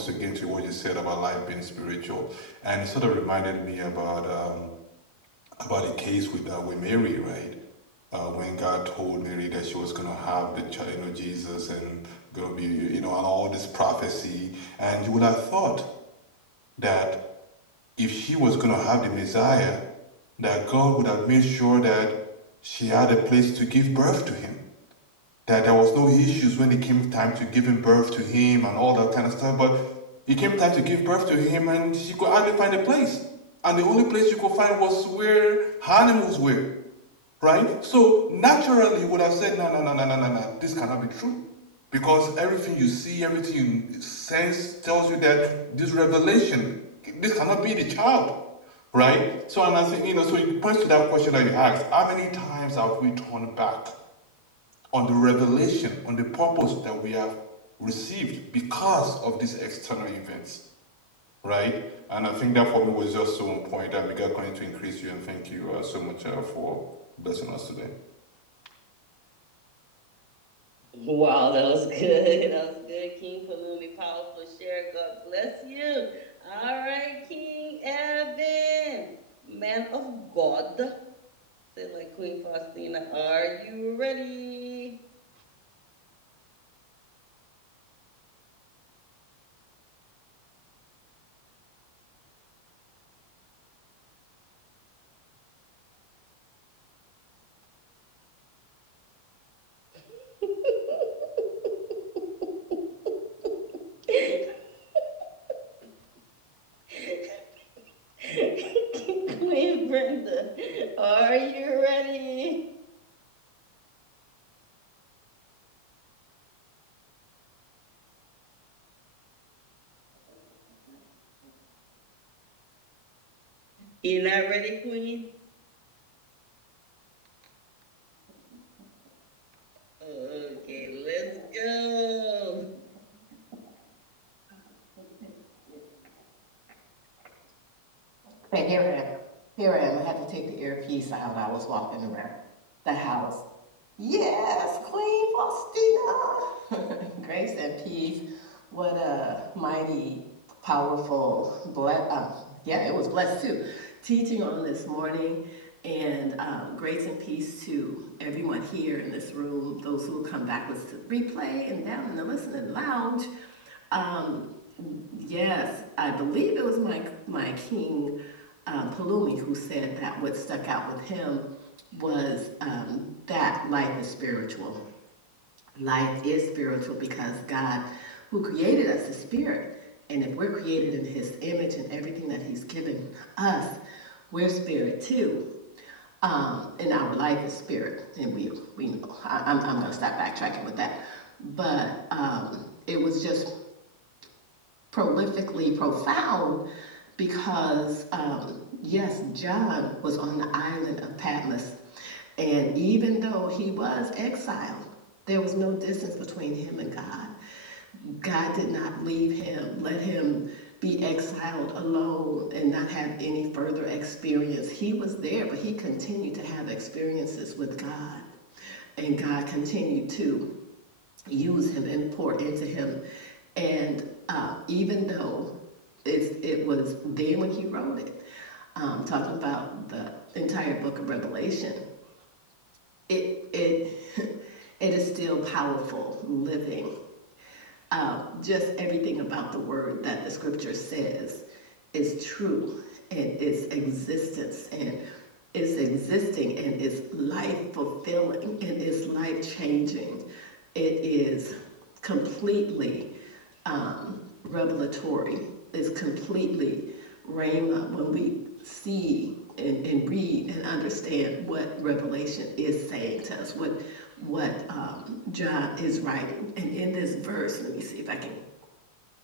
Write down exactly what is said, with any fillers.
Again to what you said about life being spiritual, and it sort of reminded me about um, about a case with uh, with Mary, right? Uh, when God told Mary that she was going to have the child, you know, Jesus, and going to be, you know, and all this prophecy, and you would have thought that if she was going to have the Messiah, that God would have made sure that she had a place to give birth to him. That there was no issues when it came time to giving birth to him and all that kind of stuff, but it came time to give birth to him and she could hardly find a place. And the only place you could find was where animals were, right? So naturally you would have said, no, no, no, no, no, no, no, this cannot be true. Because everything you see, everything you sense tells you that this revelation, this cannot be the child, right? So and I think, you know, so it points to that question that you asked, how many times have we turned back on the revelation, on the purpose that we have received because of these external events, right? And I think that for me was just so on point. That we God continue to increase you, and thank you uh, so much uh, for blessing us today. Wow, that was good. That was good, King Palumi. Powerful share. God bless you. All right, King Evan, man of God. Say like Queen Faustina, are you ready? Queen Brenda, are you ready? You're not ready, Queen? Okay, let's go. Okay, here I am. Here I am. I had to take the earpiece out. I was walking around the house. Yes, Queen Faustina. Grace and peace. What a mighty, powerful, bless. Uh, yeah, it was blessed too. Teaching on this morning, and um, grace and peace to everyone here in this room. Those who will come back with the replay and down in the listening lounge. Um, yes, I believe it was my my King. Um, Palumi, who said that what stuck out with him was um, that life is spiritual. Life is spiritual because God, who created us, is spirit. And if we're created in his image and everything that he's given us, we're spirit too. Um, and our life is spirit. And we, we know, I, I'm, I'm going to stop backtracking with that. But um, it was just prolifically profound. Because, um, yes, John was on the island of Patmos, and even though he was exiled, there was no distance between him and God. God did not leave him, let him be exiled alone and not have any further experience. He was there, but he continued to have experiences with God, and God continued to use him and pour into him. And uh, even though It's, it was then when he wrote it, um, talking about the entire book of Revelation, it it it is still powerful living. Uh, just everything about the word that the scripture says is true, and its existence, and it's existing, and it's life fulfilling, and it's life changing. It is completely um, revelatory. Is completely rhema when we see and, and read and understand what Revelation is saying to us, what what um, John is writing. And in this verse, let me see if I can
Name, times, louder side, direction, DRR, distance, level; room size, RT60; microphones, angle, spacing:
voice 1, 0.0-4.7 5.6-7.5 8.1-15.8 16.8-17.1 18.0-19.8 20.4-22.1 22.6-24.6 25.5-29.9 30.3-33.2 33.6-36.6 37.4-41.4 41.9-46.7 47.0-48.3 48.9-53.8 54.9-57.3 57.8-60.6 61.4-61.8 62.1-66.8 67.2-67.9, right 1 dB, 35° left, 3 dB, 0.9 m, -23 dB
voice 2, 70.9-79.1 79.5-80.9 81.8-84.9 100.4-102.8 103.0-103.2 103.4-103.8 104.1-104.6 104.9-105.0 106.9-107.4 108.2-112.6 124.0-125.2 130.0-132.6, right 4 dB, 40° right, 2 dB, 0.7 m, -28 dB
voice 3, 138.5-139.1 139.6-142.4 142.9-143.4 144.0-150.2 150.6-164.5 164.8-167.0 167.3-171.4 171.9-174.9 175.8-179.6 180.1-185.4 185.8-193.6 194.9-198.6 198.8-204.8 205.3-218.2 218.5-220.5 221.3-225.5 226.1-231.7 233.1-233.3 233.5-237.0 237.4-245.2 245.5-251.6 252.0-254.2 254.4-255.5 255.7-258.3 258.6-259.3 259.6-268.7, right 1 dB, 80° right, 0 dB, 3.8 m, -29 dB
20.5 x 14.0 x 2.3 m, 0.88 s
omnidirectional pair, 3.3 m